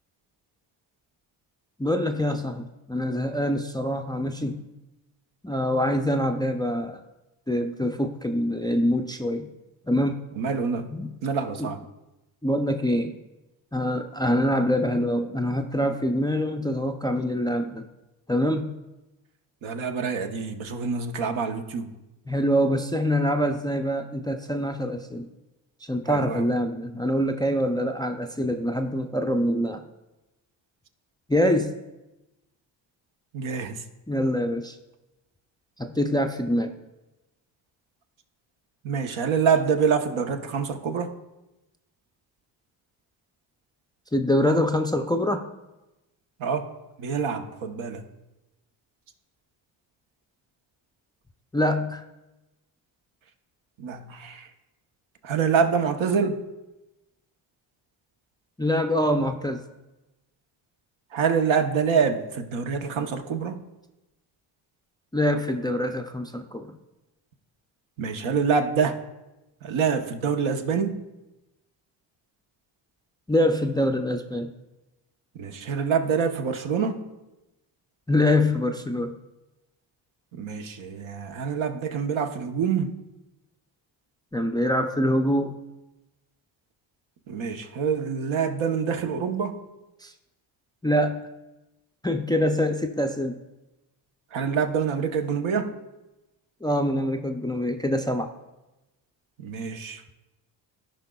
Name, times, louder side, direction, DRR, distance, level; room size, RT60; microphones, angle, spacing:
voice 1, 1.8-4.6 5.4-7.0 7.5-9.5 9.9-10.2 10.9-11.1 11.6-11.7 12.4-13.1 13.7-17.9 18.3-18.8 22.3-25.3 25.9-29.8 31.3-31.7 34.1-34.8 35.8-36.7 44.1-45.5 51.5-52.0 58.6-59.6 65.1-66.8 73.3-74.5 78.1-79.1 84.3-85.6 90.0-90.1 90.8-91.3 92.0-93.4 96.6-98.3, left 1 dB, 10° left, 6 dB, 0.4 m, -25 dB
voice 2, 10.4-11.0 11.2-11.8 19.6-21.9 26.1-26.5 33.3-33.8 38.8-41.1 46.4-46.7 47.0-48.0 53.8-54.5 55.2-56.4 61.1-63.6 68.0-69.0 69.6-71.0 75.3-77.0 80.3-82.9 87.3-89.6 94.3-95.7 99.4-100.0, right 6 dB, 70° right, 6 dB, 0.9 m, -26 dB
14.5 x 5.2 x 2.3 m, 1.0 s
supercardioid pair, 60°, 49 cm